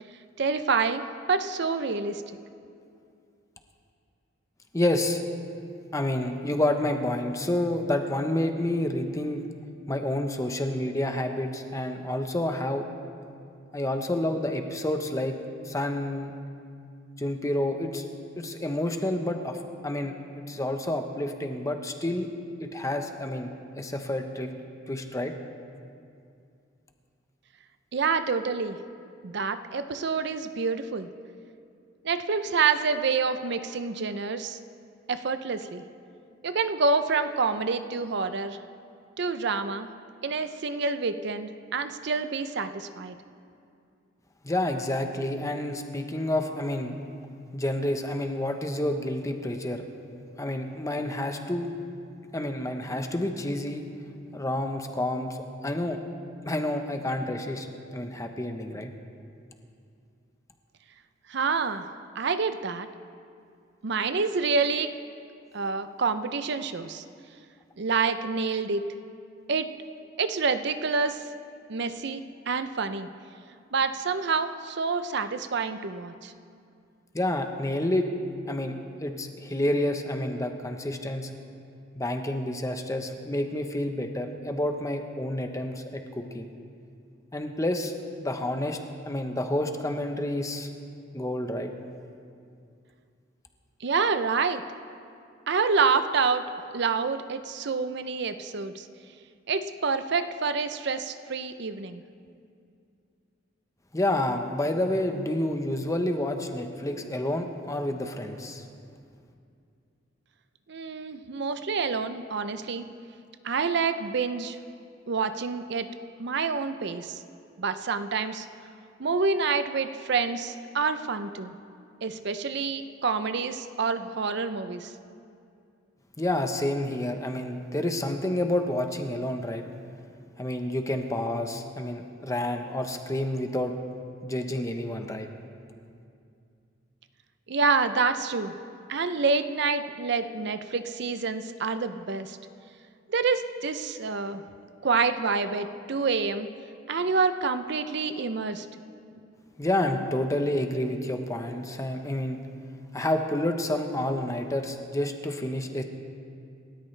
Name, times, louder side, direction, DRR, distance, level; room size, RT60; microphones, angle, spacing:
voice 1, 0.4-2.2 27.9-28.8 29.2-31.1 32.0-34.6 35.1-35.8 36.4-38.6 39.2-39.9 40.2-43.2 61.3-61.8 62.2-62.9 63.8-64.9 65.5-67.0 67.8-68.9 69.5-69.7 70.2-71.2 71.7-73.1 73.7-76.3 93.8-94.6 95.5-98.9 99.5-102.0 110.7-112.9 113.4-114.6 115.1-115.9 116.2-117.2 117.6-118.5 119.0-121.5 122.0-124.9 137.5-138.5 138.9-142.4 143.1-144.4 144.8-146.5 146.9-148.7, right 4 dB, 60° right, 10 dB, 0.6 m, -27 dB
voice 2, 4.7-5.2 5.9-9.4 9.9-12.9 13.7-15.4 15.6-16.3 17.2-18.0 18.4-19.6 19.8-22.3 22.6-24.5 24.9-25.3 44.4-46.9 47.5-49.8 50.4-51.7 52.3-53.8 54.3-55.4 55.6-56.0 56.4-57.7 57.9-58.9 77.1-78.1 78.5-78.8 79.0-81.3 82.0-86.5 87.3-88.8 89.1-90.7 91.1-91.7 103.9-108.6 126.2-129.6 130.4-133.7 134.2-135.3 149.6-152.4 152.9-155.8, left 1 dB, 15° left, 5 dB, 1.0 m, -29 dB
28.0 x 13.0 x 3.3 m, 2.4 s
head